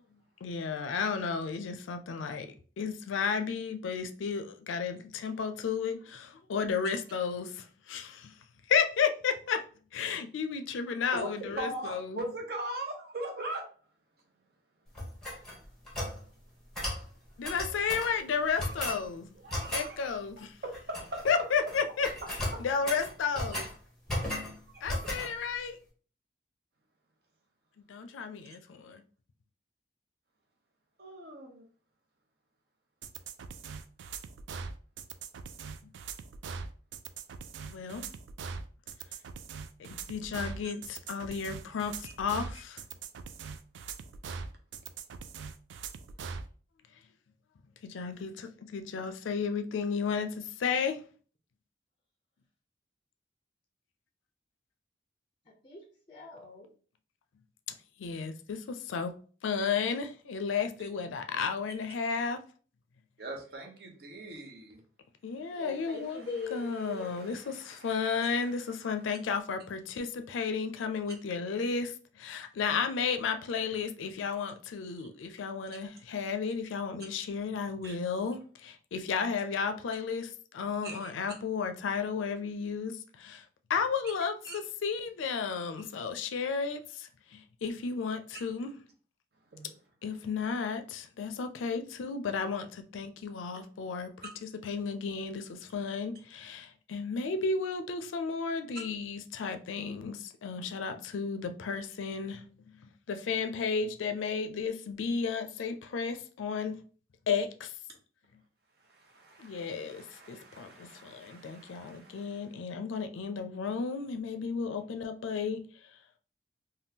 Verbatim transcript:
Yeah, I don't know. It's just something like it's vibey, but it still got a tempo to it. Or the restos. You be tripping out with the restos. What's it called? Did I say it right? The restos. Echo. Del Resto. I said it right. Don't try me, Antoine. Oh. Well, did y'all get all of your prompts off? Did y'all get to, did y'all say everything you wanted to say? I think so. Yes, this was so fun. It lasted, what, an hour and a half? Yes, thank you, Dee. Yeah, you're welcome. This was fun. This was fun. Thank y'all for participating, coming with your list. Now, I made my playlist. If y'all want to, if y'all want to have it, if y'all want me to share it, I will. If y'all have y'all playlists um, on Apple or Tidal, wherever you use, I would love to see them. So share it if you want to. If not, that's okay too. But I want to thank you all for participating again. This was fun. And maybe we'll do some more of these type things. Um, shout out to the person, the fan page that made this Beyonce Press on X. Yes, this prompt was fun. Thank y'all again. And I'm going to end the room and maybe we'll open up a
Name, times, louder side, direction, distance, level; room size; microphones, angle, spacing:
voice 1, 0.4-2.5 2.8-8.3 8.7-9.6 9.9-12.3 17.4-19.3 19.7-20.6 21.2-22.1 22.6-23.7 24.8-25.8 27.9-29.0 37.6-38.0 39.8-42.8 47.8-51.0 58.0-59.1 59.4-62.4 65.2-66.2 66.5-83.4 83.7-88.7 90.0-102.4 103.1-106.8 107.3-107.7 109.4-115.6, left 5 dB, 90° left, 0.4 m, -33 dB
voice 2, 11.6-13.7 19.4-20.0 20.6-21.3 22.5-22.6 24.1-24.4 31.0-31.7 40.6-40.7 42.0-42.1 61.4-61.5 63.2-64.8 66.2-66.3 67.0-67.9 68.2-68.3 75.7-75.8 77.8-78.0 80.8-81.1 84.4-84.6 89.5-89.7 109.0-112.4, right 2 dB, 55° right, 0.7 m, -41 dB
sound 1, 14.9-16.2 16.7-17.0 17.4-18.1 18.6-19.0 19.5-19.9 20.7-21.3 21.6-21.8 22.0-23.7 24.1-24.5 24.9-25.3, left 1 dB, 5° left, 0.9 m, -35 dB
sound 2, 33.0-46.5, right 5 dB, 75° right, 0.3 m, -42 dB
voice 3, 55.6-56.7 65.5-67.1, left 3 dB, 25° left, 0.4 m, -41 dB
3.5 x 2.2 x 2.7 m
head